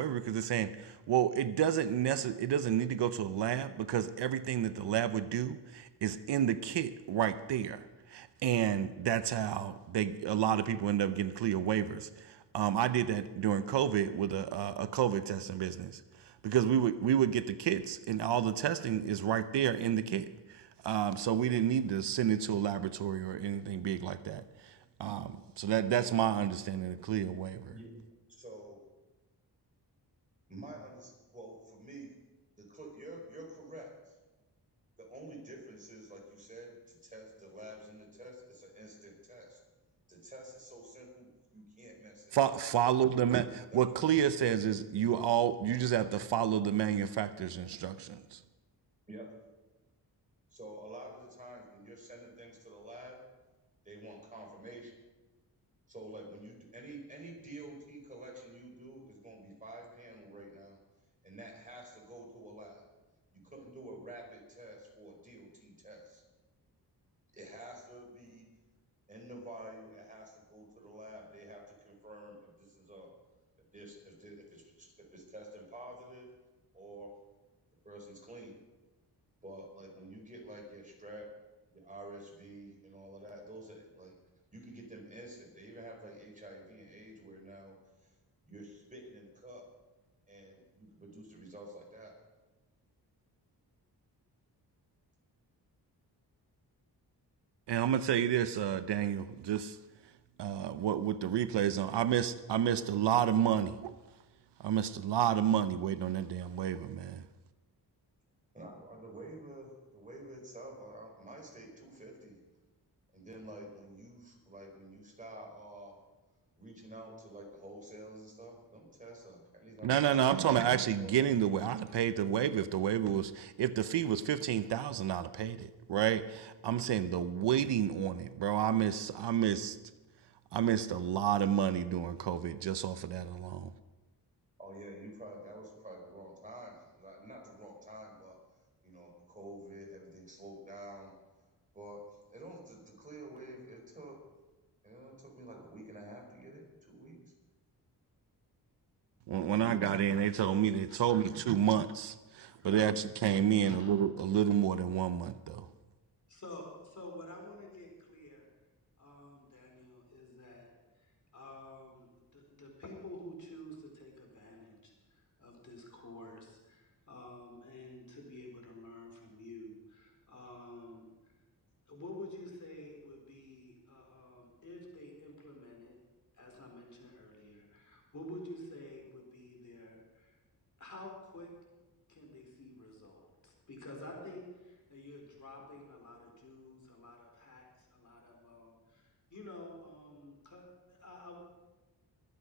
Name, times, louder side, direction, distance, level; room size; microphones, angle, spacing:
voice 1, 0.0-16.0 16.4-24.7 25.0-27.7 42.3-48.4 97.7-99.8 100.4-104.0 104.6-107.2 119.8-129.8 130.5-133.7 149.3-155.7, right 10 dB, 90° right, 0.7 m, -30 dB
voice 2, 27.7-28.0 28.3-28.8 30.5-32.1 32.5-34.2 35.0-39.6 40.1-42.5 43.7-44.0 49.1-49.3 50.5-53.2 53.8-54.9 55.9-60.8 61.2-62.8 63.3-66.2 67.3-68.5 69.1-73.1 73.7-76.3 76.7-77.1 77.8-78.6 79.4-81.3 81.7-84.1 84.5-87.7 88.0-88.1 88.5-89.6 90.3-92.1 108.5-112.4 113.1-116.0 116.6-120.5 121.0-121.5 134.6-138.4 138.8-141.1 141.7-142.0 142.3-144.2 144.8-147.2 149.5-150.0, right 1 dB, 20° right, 4.8 m, -49 dB
voice 3, 152.5-152.9 153.6-153.9 156.3-158.5 159.0-160.7 161.0-171.0 171.9-175.9 176.3-180.3 180.8-181.5 182.1-191.4, left 1 dB, 45° left, 4.4 m, -50 dB
23.0 x 8.5 x 5.5 m
wide cardioid pair, 90°, 40 cm